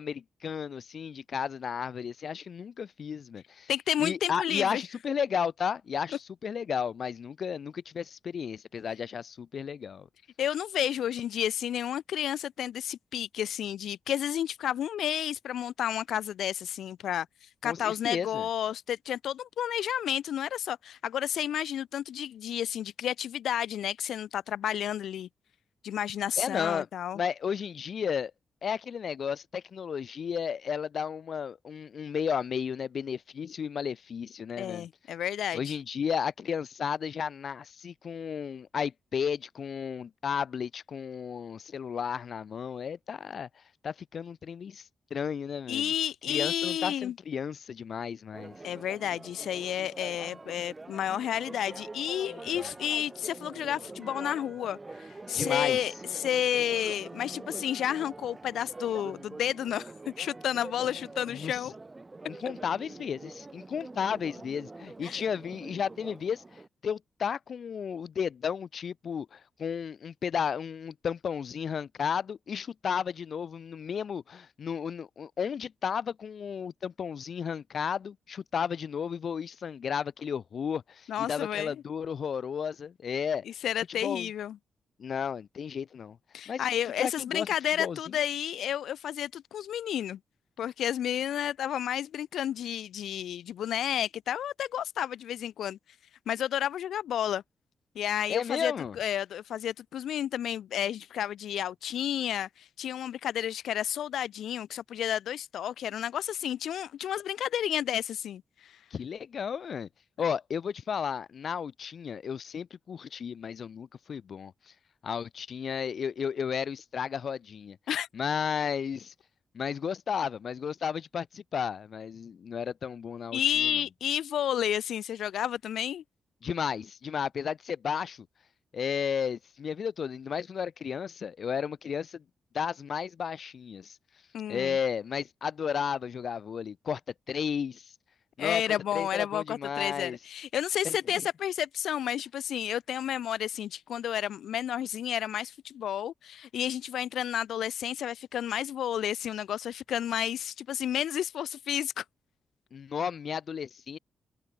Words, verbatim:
americano, assim, de casa na árvore, assim, acho que nunca fiz, mano. Tem que ter muito e, tempo a, livre. E acho super legal, tá? E acho super legal, mas nunca, nunca tive essa experiência, apesar de achar super legal. Eu não vejo hoje em dia, assim, nenhuma criança tendo esse pique, assim, de... Porque às vezes a gente ficava um mês pra montar uma casa dessa, assim, pra catar os negócios, tinha todo um planejamento, não era só... Agora você imagina o tanto de, de, assim, de criatividade, né, que você não tá trabalhando ali, de imaginação é, não, e tal. Mas hoje em dia... É aquele negócio, tecnologia, ela dá uma, um, um meio a meio, né? Benefício e malefício, né? É, né? É verdade. Hoje em dia, a criançada já nasce com iPad, com tablet, com celular na mão. É, tá, tá ficando um trem meio estranho, né? E, criança e... não tá sendo criança demais, mas... É verdade, isso aí é, é, é maior realidade. E, e, e você falou que jogava futebol na rua. Cê, cê... Mas, tipo assim, já arrancou o pedaço do, do dedo, não? Chutando a bola, chutando o chão? Incontáveis vezes. Incontáveis vezes. E tinha vi... já teve vezes de eu tá com o dedão, tipo, com um, peda... um tampãozinho arrancado e chutava de novo no mesmo... No, no... Onde tava com o tampãozinho arrancado, chutava de novo e, vo... e sangrava aquele horror. Nossa, e dava véio. aquela dor horrorosa. É. Isso era futebol... terrível. Não, não tem jeito não. Mas, ah, eu, essas brincadeiras tudo aí, eu, eu fazia tudo com os meninos. Porque as meninas estavam mais brincando de, de, de boneca e tal. Eu até gostava de vez em quando. Mas eu adorava jogar bola. E aí é eu, fazia tudo, é, eu fazia tudo com os meninos também. É, a gente ficava de altinha. Tinha uma brincadeira de que era soldadinho, que só podia dar dois toques. Era um negócio assim. Tinha, um, tinha umas brincadeirinhas dessas, assim. Que legal, mano. Ó, eu vou te falar. Na altinha, eu sempre curti, mas eu nunca fui bom. A altinha, eu, eu, eu era o estraga-rodinha. Mas... Mas gostava, mas gostava de participar, mas não era tão bom na altinha, e, não. E vôlei, assim, você jogava também? Demais, demais. Apesar de ser baixo, é, minha vida toda, ainda mais quando eu era criança, eu era uma criança das mais baixinhas. Hum. É, mas adorava jogar vôlei, corta três... Não, era bom, era bom, corta três era. Eu não sei se você tem essa percepção, mas tipo assim, eu tenho memória assim de que quando eu era menorzinha era mais futebol e a gente vai entrando na adolescência, vai ficando mais vôlei, assim, o negócio vai ficando mais, tipo assim, menos esforço físico. No, minha adolescência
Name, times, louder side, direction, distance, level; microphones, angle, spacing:
voice 1, 0.0-3.7 4.0-10.1 17.6-18.5 26.4-26.9 27.1-28.3 28.6-34.9 35.5-43.5 43.8-44.8 45.1-45.9 46.3-48.6 52.5-52.7 55.3-55.8 61.3-61.7 62.3-83.4 84.0-84.3 85.0-86.2 86.5-86.7 87.0-87.5 87.8-88.0 98.3-99.0 108.9-109.9 110.2-114.5 115.0-117.8 118.1-119.1 119.5-123.4 126.4-128.3 128.7-132.2 132.5-134.0 134.5-137.0 137.3-137.9 138.4-140.2 140.8-141.0 152.7-154.0, left 7 dB, 65° left, 2.7 m, -33 dB
voice 2, 3.7-4.8 10.4-25.3 25.8-27.2 34.6-35.8 45.7-47.1 48.6-61.7 65.0-65.2 81.1-81.7 83.6-84.6 86.3-90.2 90.6-95.8 96.3-97.4 97.9-108.8 117.9-118.1 123.3-126.0 134.3-134.8 138.4-152.0, left 10 dB, 85° left, 1.5 m, -31 dB
Church bell, 48.3-66.7, right 3 dB, 30° right, 4.0 m, -45 dB
cardioid pair, 65°, 0 cm